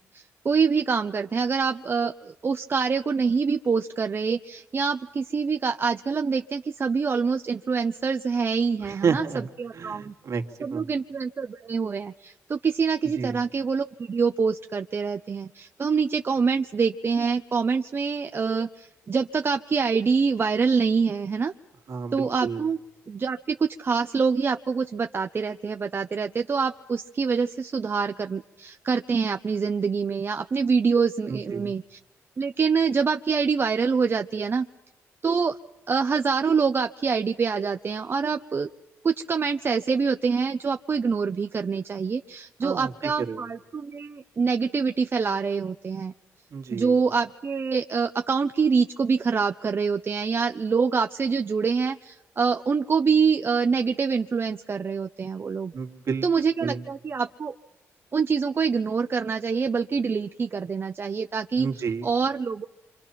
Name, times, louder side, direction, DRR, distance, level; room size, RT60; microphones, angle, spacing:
voice 1, 0.0-9.2 9.6-10.1 10.6-21.5 22.1-22.8 23.1-32.0 32.4-34.7 35.2-35.6 35.9-38.7 39.0-46.1 46.7-55.7 56.2-57.5 58.1-61.7 62.0-62.7, right 5 dB, 40° right, 7 dB, 0.8 m, -25 dB
voice 2, 8.8-10.4 10.7-10.9 13.2-13.4 21.9-22.7 31.3-31.7 42.6-42.9 43.2-43.4 46.5-46.9 55.7-56.3 56.6-56.8 61.6-62.1, right 5 dB, 65° right, 3 dB, 2.5 m, -30 dB
27.0 x 26.0 x 5.9 m, 0.95 s
cardioid pair, 75°, 6 cm